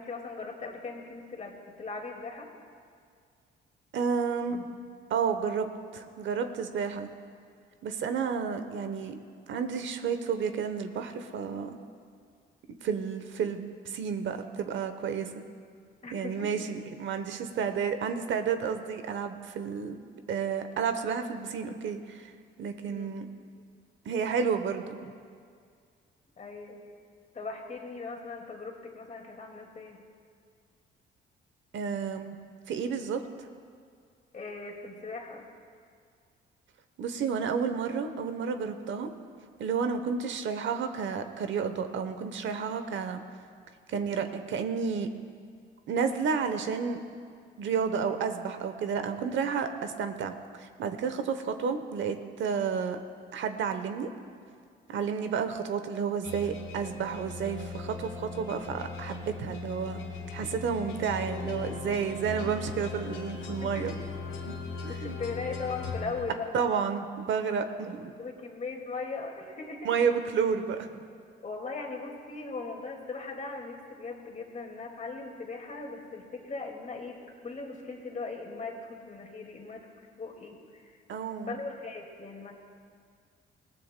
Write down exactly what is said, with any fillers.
انتي مثلا جربتي قبل كده انك انت تلعبي تلعبي سباحة؟ أم، اه جربت جربت سباحة. بس انا يعني عندي شوية فوبيا كده من البحر، ف في ال... في البسين بقى بتبقى كويسة. يعني ماشي، ما عنديش استعداد، عندي استعداد قصدي العب في ال... آه، العب سباحة في البسين، اوكي. لكن هي حلوة برضو. ايوه. طب احكي لي مثلا تجربتك مثلا كانت عاملة ازاي؟ أم، في ايه بالظبط؟ إيه في السباحة؟ بصي، هو انا اول مره اول مره جربتها، اللي هو انا ما كنتش رايحاها ك... كرياضه، او ما كنتش رايحاها ك كاني ر... كاني نازله علشان رياضه او اسبح او كده. لا، انا كنت رايحه استمتع. بعد كده خطوه في خطوه لقيت آه، حد علمني علمني بقى الخطوات، اللي هو ازاي اسبح وازاي، في خطوه في خطوه بقى، فحبيتها، اللي هو حسيتها ممتعه، يعني اللي هو ازاي ازاي انا بمشي كده في ال- في الميه. كنت بتغرقي طبعا في الاول بقى. طبعا بغرق. وكمية مية. ميه بكلور بقى. والله يعني بصي، هو موضوع السباحة ده أنا نفسي بجد جدا إن أنا أتعلم سباحة، بس الفكرة إن أنا إيه، كل مشكلتي اللي هو إيه، المية تدخل في مناخيري، المية تدخل في بقي. او فأنا بخاف يعني.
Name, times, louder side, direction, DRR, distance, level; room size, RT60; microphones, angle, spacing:
voice 1, 0.0-2.5 16.0-16.5 22.8-23.1 26.4-26.8 27.3-30.0 34.3-35.5 63.6-64.0 64.9-66.5 68.2-69.9 71.4-79.9 80.2-81.0 81.5-82.5, left 4 dB, 40° left, 2 dB, 2.1 m, -39 dB
voice 2, 3.9-4.7 5.1-5.7 5.9-7.1 7.8-9.2 9.5-11.8 12.7-15.4 16.1-20.0 20.3-22.3 22.6-23.3 24.0-25.1 31.7-32.4 32.7-33.2 37.0-39.1 39.6-43.2 43.9-45.1 45.9-47.0 47.6-50.3 50.6-53.0 53.3-54.1 54.9-60.0 60.3-63.9 64.5-64.6 64.8-65.2 66.5-68.1 69.8-71.0 81.1-81.6, right 6 dB, 70° right, 8 dB, 0.9 m, -31 dB
sound 1, 56.2-66.9, left 5 dB, 90° left, 1.6 m, -39 dB
21.0 x 16.5 x 2.2 m, 2.1 s
cardioid pair, 90°, 20 cm